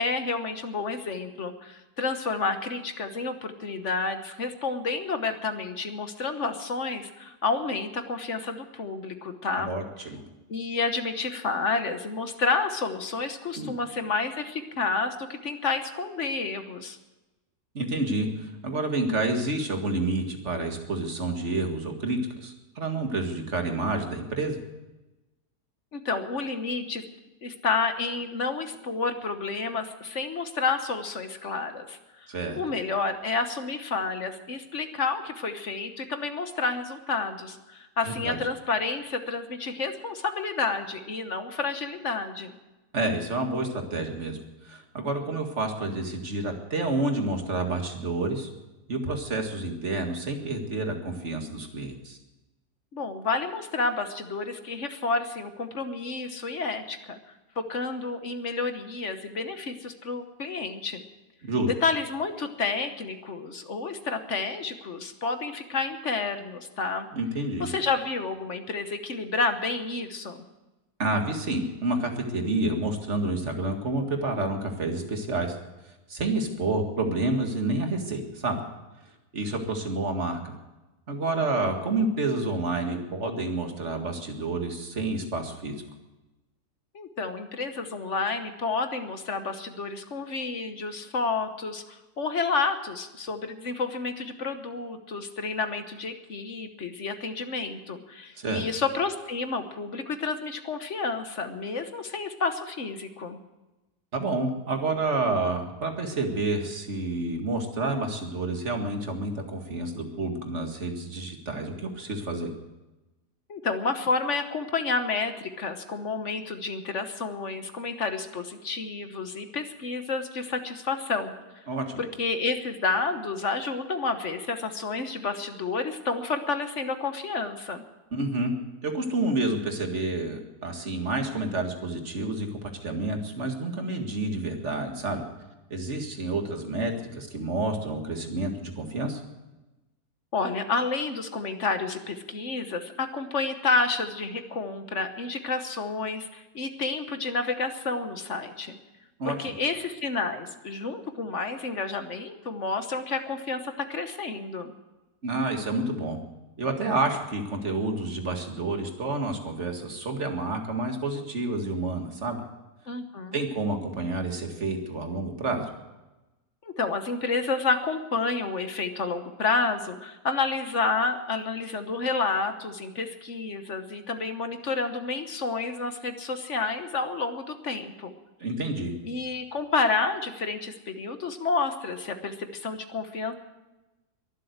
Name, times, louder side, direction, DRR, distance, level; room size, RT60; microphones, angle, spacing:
voice 1, 0.0-9.7 10.5-17.0 25.9-27.0 27.4-42.6 52.9-57.2 57.6-61.0 61.6-67.1 67.6-70.4 86.9-103.4 113.5-121.3 122.0-127.8 140.3-148.8 149.2-154.7 162.9-163.4 166.6-178.1 179.0-183.3, left 4 dB, 50° left, 8 dB, 1.4 m, -30 dB
voice 2, 9.7-10.2 13.6-13.7 17.7-24.6 32.3-32.6 38.1-38.4 42.9-44.4 44.6-48.5 48.9-52.2 61.4-61.7 67.1-67.7 71.0-75.6 76.1-78.6 79.3-80.4 81.1-85.8 98.4-98.7 104.1-112.5 121.7-121.9 128.1-128.5 128.8-135.2 135.7-139.2 149.2-149.5 155.2-156.2 156.6-162.4 163.3-165.7 178.4-178.9, right 2 dB, 45° right, 4 dB, 2.2 m, -29 dB
22.5 x 7.6 x 8.0 m, 1.0 s
omnidirectional pair, 1.7 m